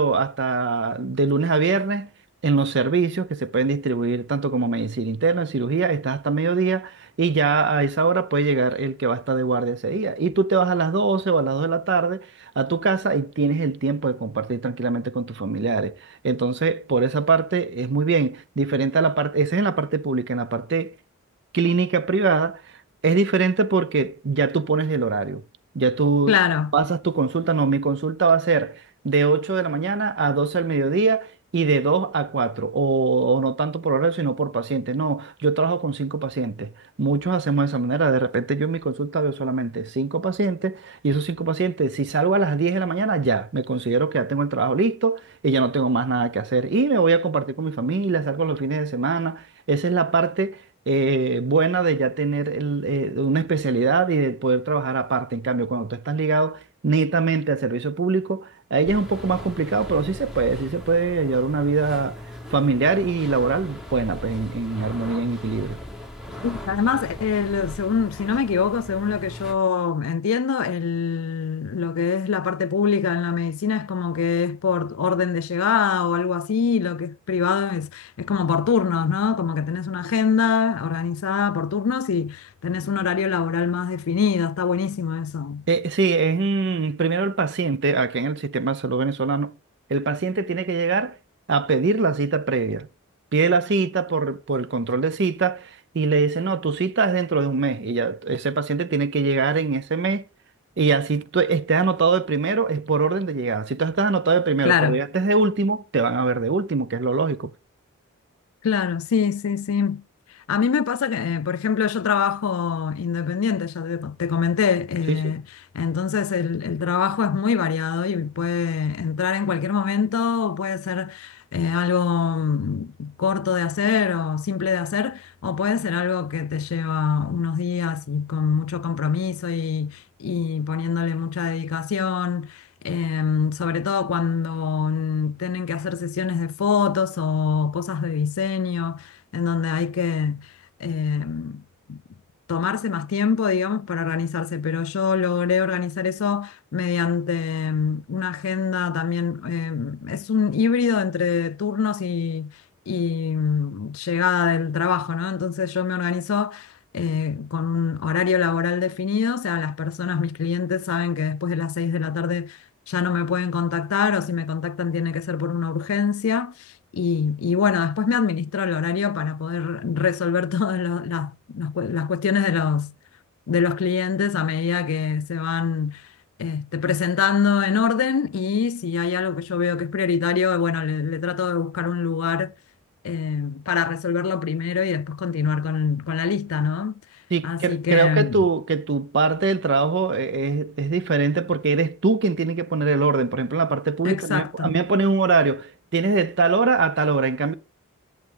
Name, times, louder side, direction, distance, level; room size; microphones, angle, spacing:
voice 1, 0.0-2.1 2.4-12.3 12.6-21.0 21.5-22.6 23.0-25.4 25.7-26.4 26.7-36.7 37.0-50.6 50.9-62.2 62.5-65.8 85.7-89.5 89.9-91.1 91.5-92.9 93.3-100.2 100.8-107.5 115.1-115.3 187.3-197.5, right 4 dB, 55° right, 0.5 m, -22 dB
voice 2, 26.3-26.7 66.4-85.7 104.6-105.0 108.6-110.0 110.5-115.5 115.7-140.5 140.8-141.6 141.9-142.0 142.5-152.5 152.9-156.7 156.9-162.6 162.9-166.5 166.9-173.0 173.5-176.0 176.4-182.5 183.0-187.0 187.4-188.5 194.0-194.8, left 6 dB, 80° left, 0.4 m, -24 dB
sound 1, 58.8-69.5, left 1 dB, ahead, 1.0 m, -38 dB
11.0 x 7.2 x 3.8 m
head